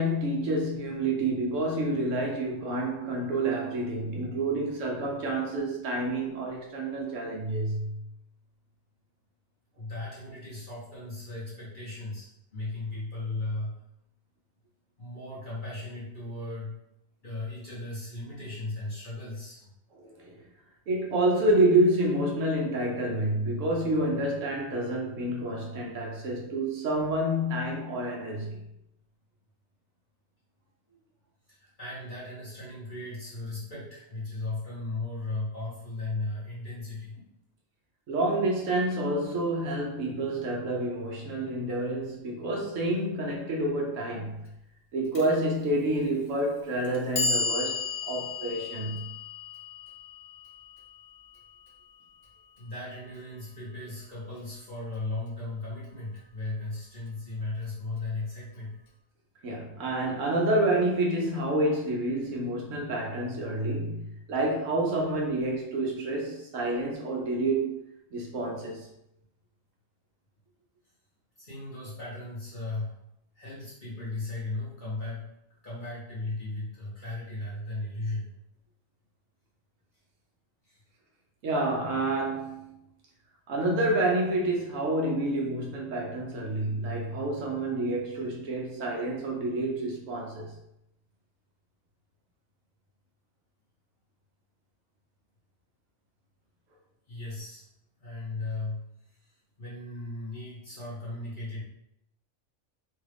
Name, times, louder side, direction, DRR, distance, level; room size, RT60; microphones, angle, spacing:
voice 1, 0.0-8.0 19.9-20.4 20.9-28.6 38.1-44.4 44.9-49.1 59.4-67.8 68.1-68.9 81.4-82.8 83.5-90.5, right 1 dB, 80° right, -1 dB, 1.1 m, -28 dB
voice 2, 9.8-12.3 12.5-13.7 15.0-16.8 17.2-19.7 31.8-37.2 52.6-58.8 71.4-73.0 73.4-75.3 75.6-78.3 80.6-80.8 97.1-97.6 98.0-98.9 99.6-101.6, left 2 dB, 45° left, -9 dB, 1.0 m, -36 dB
Clock, 45.2-45.3 46.2-46.3 46.8-52.9, left 4 dB, 60° left, 0.3 m, -34 dB
3.2 x 2.4 x 3.3 m, 0.82 s
omnidirectional pair, 1.3 m